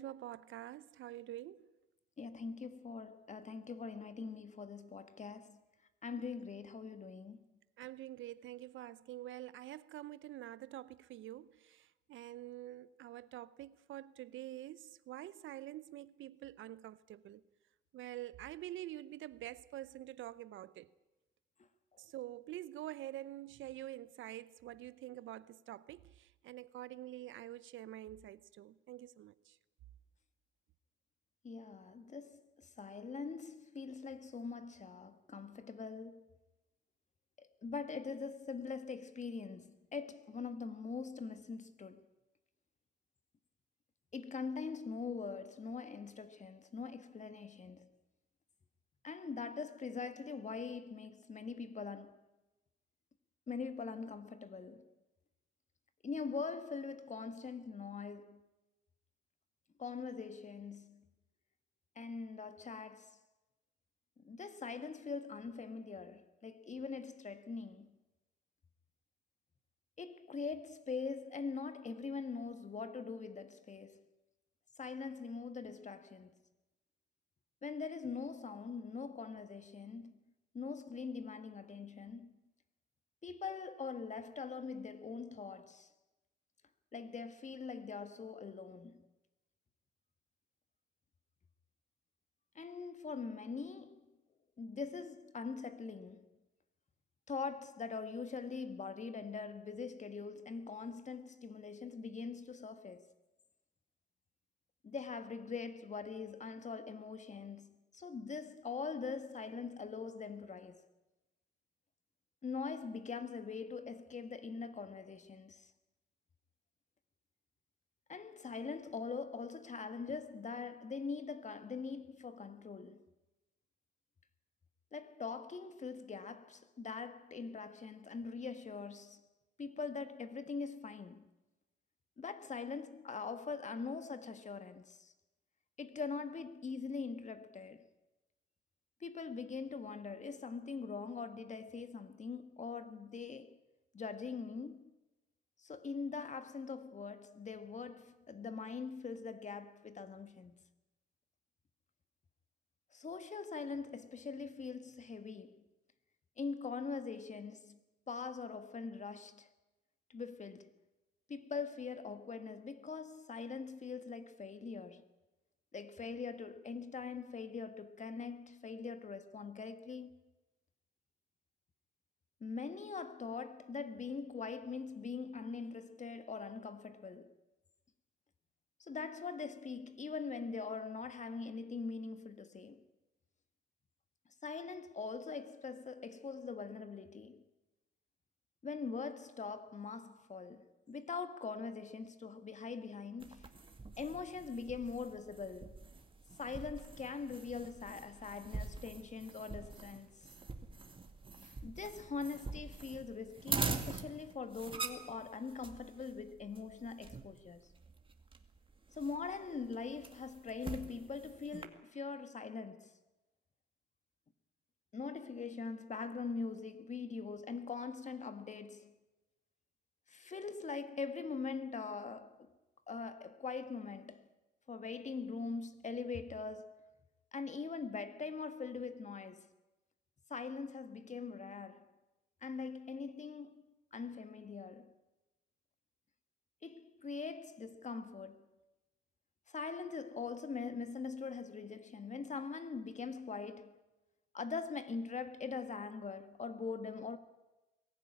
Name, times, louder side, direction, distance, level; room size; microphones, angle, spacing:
voice 1, 0.0-1.7 7.8-17.4 17.9-20.9 22.0-29.6, right 14 dB, 80° right, 0.8 m, -47 dB
voice 2, 2.2-5.6 6.0-7.4 21.9-22.0 31.4-36.3 37.4-42.1 44.1-47.9 49.0-52.2 53.5-54.9 56.0-58.4 59.8-61.1 61.9-63.2 64.2-67.9 70.0-74.1 74.8-76.3 77.6-80.2 80.5-82.4 83.2-85.9 86.9-89.0 92.5-94.1 94.6-96.3 97.3-103.1 104.8-110.9 112.4-115.7 118.1-123.0 124.9-129.2 129.6-131.3 132.2-135.1 135.8-137.8 139.0-143.6 143.9-144.9 145.6-150.6 152.9-155.7 156.4-157.8 158.1-159.5 160.1-160.7 161.3-165.1 165.7-170.1 172.4-177.3 178.8-182.8 184.4-187.5 188.6-193.5 194.0-195.8 196.4-200.3 201.4-207.7 208.9-212.9 214.9-218.9 220.1-222.5 222.9-224.3 224.7-226.9 227.3-229.5 230.3-231.9 232.4-234.9 236.6-238.5 239.5-243.8 244.3-247.2, left 5 dB, 35° left, 1.5 m, -43 dB
sound 1, 193.2-211.7, right 4 dB, 25° right, 2.1 m, -45 dB
22.5 x 14.5 x 9.9 m
cardioid pair, 90°, 20 cm